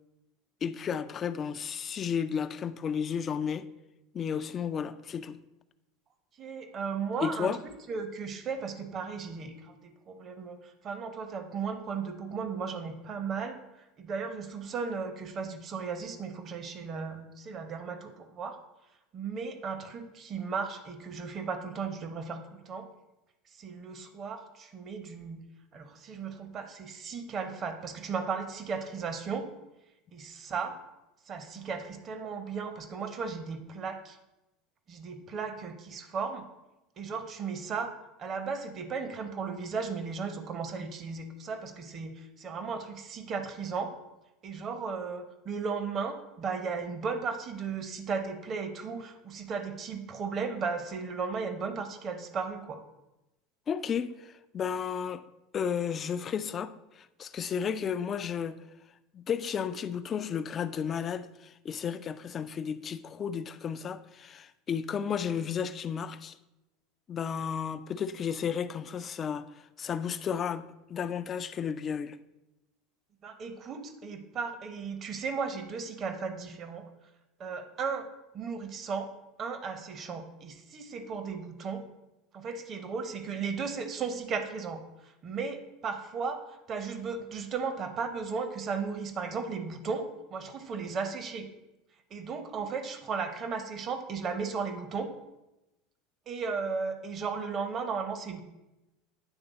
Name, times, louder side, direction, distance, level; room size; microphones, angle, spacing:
voice 1, 0.6-3.7 4.1-5.4 7.2-7.6 53.7-55.2 55.5-58.6 59.1-66.4 67.1-72.2, left 7 dB, 35° left, 0.3 m, -33 dB
voice 2, 6.4-7.6 7.9-10.6 10.8-13.6 14.0-18.6 19.1-22.9 23.6-25.4 25.7-29.5 30.1-30.8 31.3-34.2 34.9-36.5 37.0-37.9 38.2-44.0 44.4-52.8 73.2-76.9 77.4-78.1 78.3-79.1 79.4-81.8 82.3-91.5 92.1-95.1 96.3-98.4, right 5 dB, 40° right, 0.8 m, -35 dB
8.9 x 3.3 x 4.0 m
hypercardioid pair, 85°, 0 cm